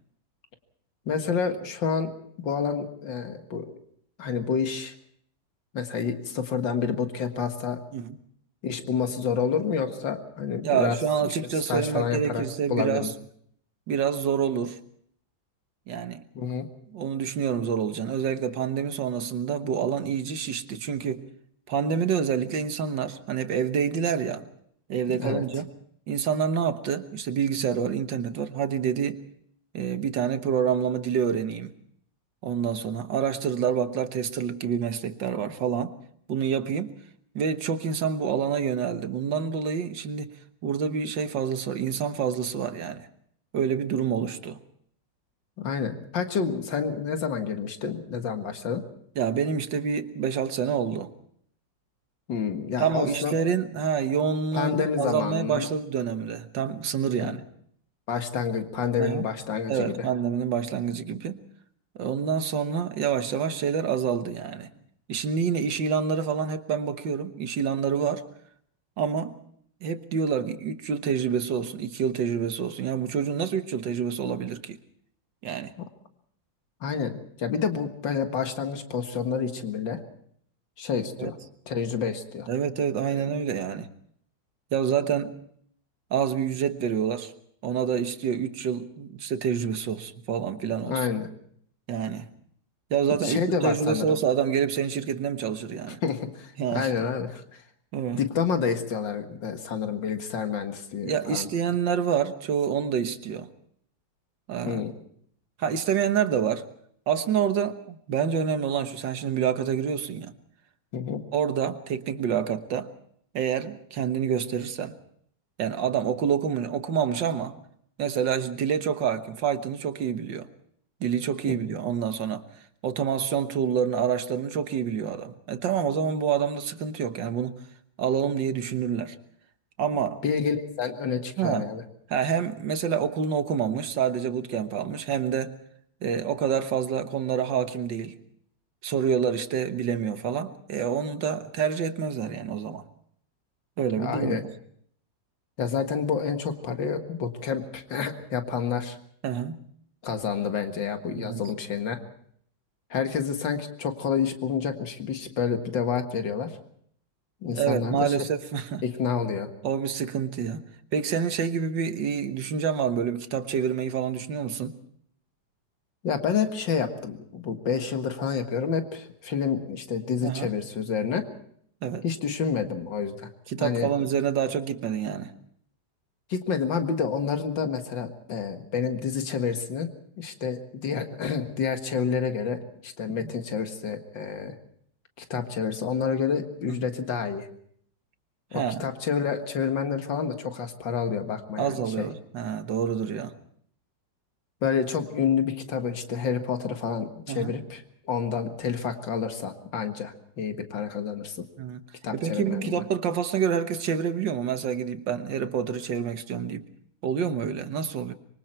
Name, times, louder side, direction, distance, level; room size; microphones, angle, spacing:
voice 1, 1.1-2.1 2.4-3.7 4.2-5.0 5.7-7.8 8.6-11.0 11.2-11.3 11.7-12.4 12.7-13.1 16.3-16.7 25.1-25.4 45.6-48.8 52.3-53.4 54.5-55.7 57.2-57.3 58.1-60.1 76.8-80.0 80.8-81.4 81.7-82.5 83.2-83.3 90.9-91.3 93.2-94.1 95.9-97.4 98.2-101.5 104.6-104.9 110.9-111.2 121.4-121.6 130.2-131.8 144.0-144.4 145.6-149.0 150.0-152.0 152.9-156.5 157.4-158.1 158.8-159.5 166.0-171.3 172.0-173.3 173.6-173.9 176.3-179.9 180.2-184.6 185.2-187.5 188.5-192.1 194.6-201.4 202.0-202.8, left 6 dB, 70° left, 2.4 m, -29 dB
voice 2, 10.6-13.1 13.9-14.8 15.9-16.2 16.9-21.2 21.7-24.4 24.9-25.7 26.1-29.2 29.7-31.7 32.4-35.9 36.3-36.9 37.4-40.3 40.6-43.1 43.5-44.6 49.2-51.1 52.8-57.4 59.0-59.3 59.7-61.4 62.0-64.7 65.1-68.2 69.0-69.4 69.8-74.8 75.4-75.7 81.2-81.3 82.5-83.9 84.7-85.3 86.1-87.3 87.6-91.0 91.9-92.3 92.9-96.0 96.6-96.9 97.9-98.2 101.0-103.5 104.5-104.8 105.6-106.7 107.1-110.3 111.3-112.9 113.3-115.0 115.6-117.5 118.0-120.5 121.0-122.4 122.8-127.6 128.0-129.2 129.8-130.2 131.4-131.7 132.1-135.6 136.0-138.2 138.8-142.8 143.8-144.4 149.2-149.6 151.2-151.4 157.5-158.8 159.6-160.6 160.9-164.8 170.2-170.5 171.8-172.0 173.5-175.3 183.1-183.3 186.7-186.8 188.5-188.8 191.6-193.3 197.3-197.5 201.6-201.8 202.1-206.6 207.0-208.1, right 7 dB, 70° right, 1.9 m, -27 dB
25.0 x 23.5 x 4.5 m
omnidirectional pair, 2.1 m